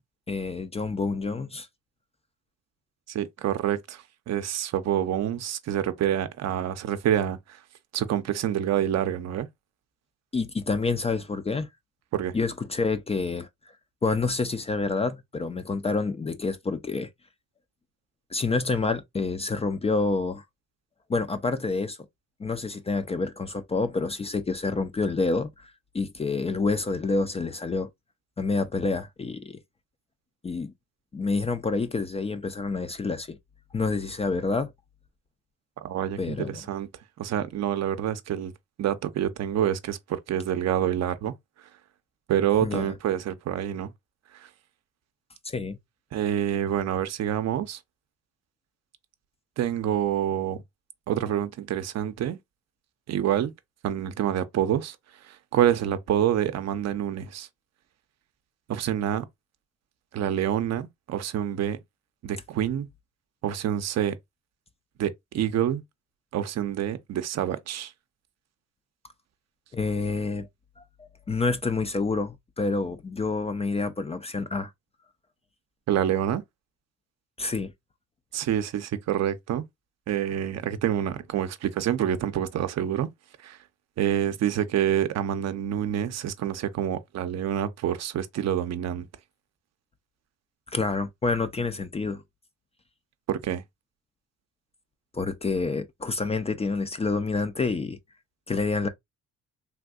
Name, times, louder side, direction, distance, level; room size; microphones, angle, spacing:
voice 1, 0.3-1.7 10.3-11.7 12.3-13.5 14.0-17.1 18.3-20.4 21.1-22.0 22.4-27.9 28.4-29.6 30.4-30.7 31.1-33.4 33.7-34.7 36.2-36.6 42.6-42.9 45.4-45.8 69.7-70.5 70.8-74.7 77.4-77.7 90.7-92.2 95.1-98.0 98.5-98.9, left 3 dB, 20° left, 0.4 m, -28 dB
voice 2, 3.1-7.6 7.9-9.5 12.1-12.3 35.8-36.9 37.2-38.5 38.8-41.3 42.3-43.9 44.3-44.5 46.1-47.8 49.6-50.6 51.1-52.4 53.1-53.5 53.8-55.0 55.2-57.5 58.7-59.3 60.1-61.8 62.2-62.9 63.4-64.2 65.0-65.8 66.3-67.9 75.9-76.4 78.3-79.6 80.1-83.1 83.4-83.6 84.0-89.0 93.3-93.6, right 10 dB, 60° right, 0.6 m, -27 dB
3.4 x 2.6 x 2.3 m
cardioid pair, 90°, 30 cm